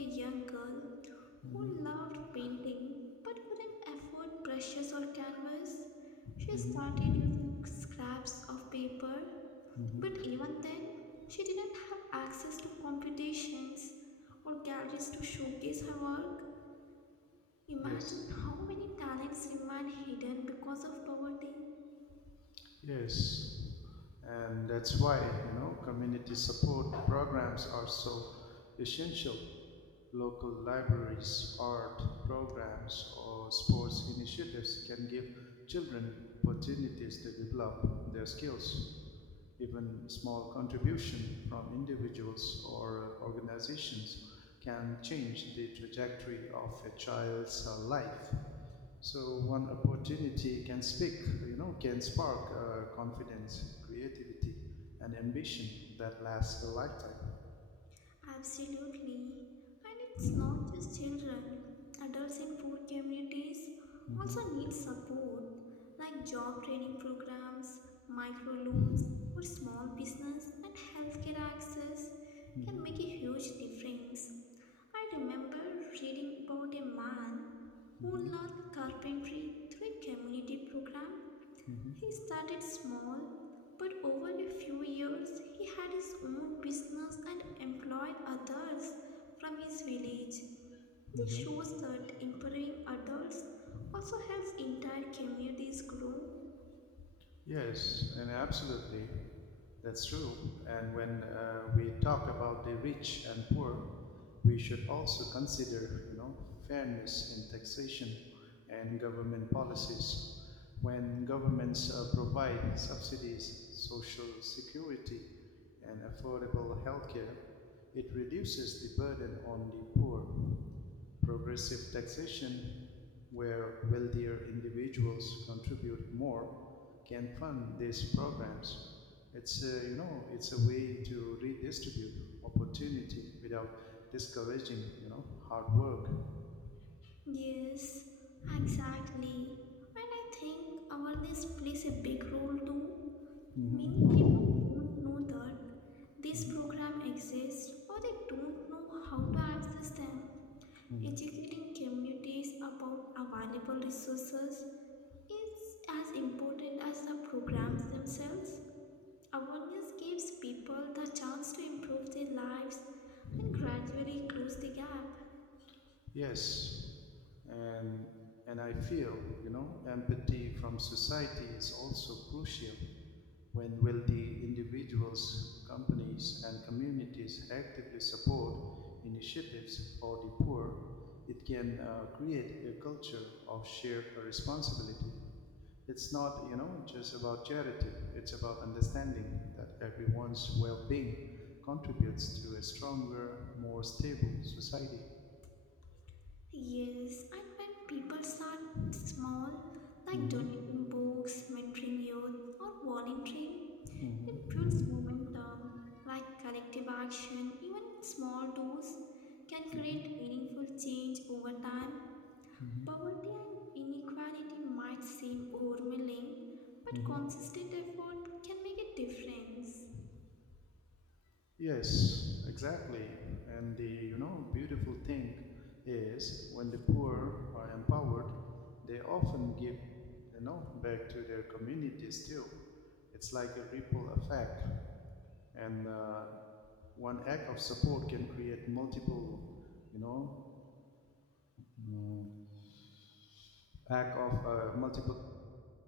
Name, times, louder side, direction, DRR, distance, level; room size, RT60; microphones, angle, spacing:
voice 1, 0.0-1.3 1.5-3.0 3.2-5.8 6.5-7.5 7.9-9.4 9.7-11.0 11.3-13.9 14.4-16.3 17.7-21.7 58.2-59.4 59.8-61.6 61.9-65.5 66.0-67.8 68.1-68.9 69.4-74.3 74.6-77.5 78.0-81.2 82.0-83.3 83.8-90.4 91.1-93.4 93.9-96.4 106.7-106.8 115.8-116.0 137.0-138.0 138.4-139.5 139.9-143.0 143.7-145.6 146.2-150.3 150.7-154.6 155.3-158.6 159.3-162.8 163.1-165.3 196.5-198.6 199.2-208.9 209.5-212.0 212.5-216.4 216.9-219.7 242.7-242.8, left 3 dB, 85° left, 6 dB, 0.7 m, -42 dB
voice 2, 1.4-1.7 6.3-7.4 9.8-10.0 17.8-18.5 22.8-24.0 24.2-29.4 30.1-36.1 36.4-38.9 39.6-48.4 49.0-54.5 55.0-57.4 60.2-60.7 64.1-64.4 68.7-69.2 72.5-73.0 78.0-78.3 81.7-82.0 91.1-91.5 93.7-94.0 97.5-99.3 99.8-103.8 104.4-110.2 110.5-115.2 115.8-117.4 117.9-120.6 121.2-122.7 123.3-126.5 127.1-128.8 129.3-136.2 138.4-138.8 143.6-144.7 146.3-146.5 149.2-149.4 150.9-151.2 157.5-157.8 163.2-163.8 165.7-165.8 166.1-166.9 167.4-168.1 168.5-172.9 173.5-178.5 179.0-180.7 181.3-185.1 185.9-191.2 191.6-195.0 198.8-199.2 200.1-200.5 203.9-205.1 209.7-210.0 212.6-212.9 216.9-217.2 219.9-220.1 221.6-228.2 228.8-229.7 230.3-232.5 233.2-234.8 235.5-236.4 237.0-239.4 239.9-240.3 241.8-242.3 242.6-245.1, left 6 dB, 65° left, 5 dB, 0.3 m, -38 dB
7.5 x 4.6 x 6.4 m, 2.3 s
head